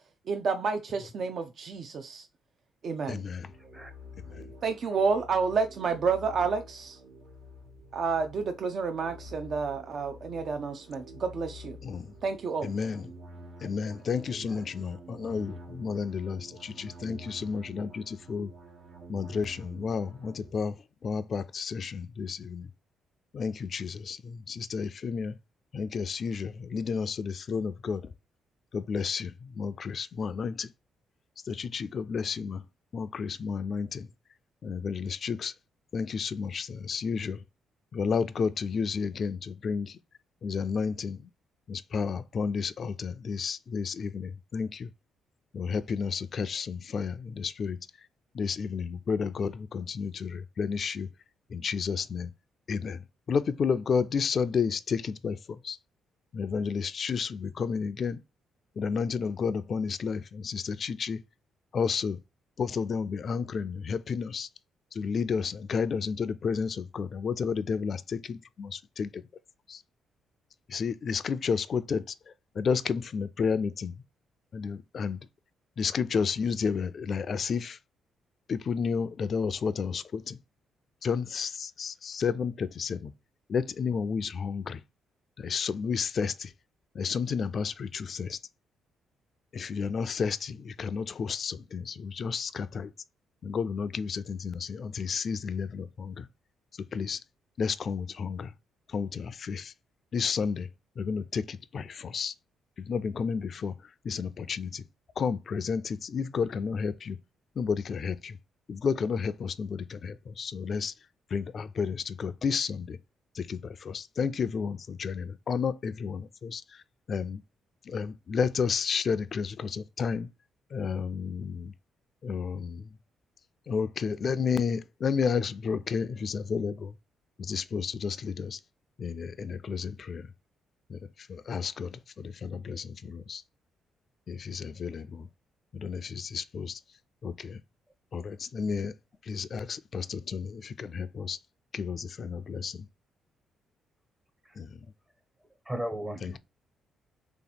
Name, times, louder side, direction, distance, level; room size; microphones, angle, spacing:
voice 1, 0.3-2.3 2.8-3.1 4.6-7.0 7.9-11.8 12.2-12.7, right 5 dB, 55° right, 0.5 m, -30 dB
voice 2, 3.1-3.4 4.2-4.4 11.8-12.1 12.6-13.1 13.6-18.5 19.1-20.8 21.0-22.7 23.3-25.3 25.7-28.0 28.7-30.7 31.5-32.6 32.9-34.1 34.6-35.5 35.9-37.4 37.9-40.0 40.4-41.2 41.7-44.9 45.5-47.8 48.3-51.1 51.5-52.3 52.7-53.0 53.3-55.8 56.3-58.2 58.8-61.2 61.7-62.2 62.6-64.5 64.9-69.2 69.7-69.8 70.7-72.1 72.6-73.9 74.5-75.3 75.8-77.8 78.5-80.4 81.0-83.1 83.5-84.8 85.4-86.5 86.9-88.4 89.5-92.9 93.4-96.3 96.9-97.2 97.6-98.5 98.9-99.7 100.1-100.7 101.0-102.3 102.9-103.7 104.0-104.8 105.2-107.2 107.6-108.4 108.7-110.9 111.3-113.0 113.3-116.8 117.1-117.4 117.9-120.3 120.7-121.7 122.2-122.9 123.7-126.9 127.4-128.6 129.0-130.3 130.9-133.4 134.3-135.3 135.7-136.8 137.2-137.6 138.1-138.9 139.2-141.4 141.7-142.9 144.6-144.9 146.2-146.4, left 6 dB, 50° left, 0.4 m, -31 dB
sound 1, 3.4-20.5, left 1 dB, 80° right, 1.2 m, -49 dB
voice 3, 14.3-14.7 144.4-144.6 145.6-146.4, right 1 dB, 15° right, 0.6 m, -36 dB
3.3 x 2.9 x 4.0 m
cardioid pair, 90°, 0 cm